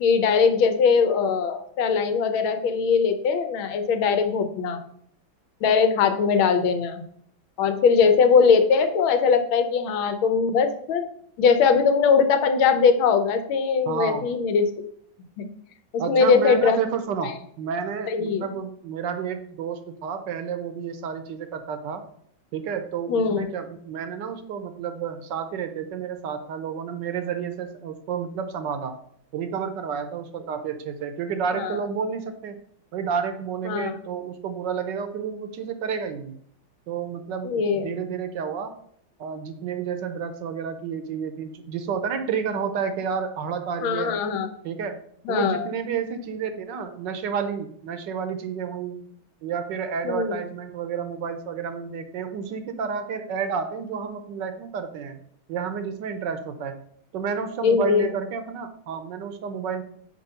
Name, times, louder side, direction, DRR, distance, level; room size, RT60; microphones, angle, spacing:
voice 1, 0.0-4.8 5.6-7.0 7.6-11.0 11.4-14.7 15.4-15.5 15.9-16.8 17.2-17.3 18.1-18.4 23.1-23.5 31.5-31.8 33.7-33.9 37.4-37.9 43.8-44.5 45.2-45.6 50.0-50.4 57.6-58.1, left 5 dB, 80° left, 8 dB, 1.6 m, -21 dB
voice 2, 13.9-14.3 16.0-22.0 22.5-29.0 29.3-32.6 32.9-36.4 36.9-38.7 39.2-44.1 44.6-45.0 45.3-49.0 49.4-55.2 55.5-56.8 57.1-59.8, right 6 dB, 70° right, 9 dB, 1.2 m, -30 dB
5.3 x 4.6 x 5.5 m, 0.65 s
omnidirectional pair, 2.2 m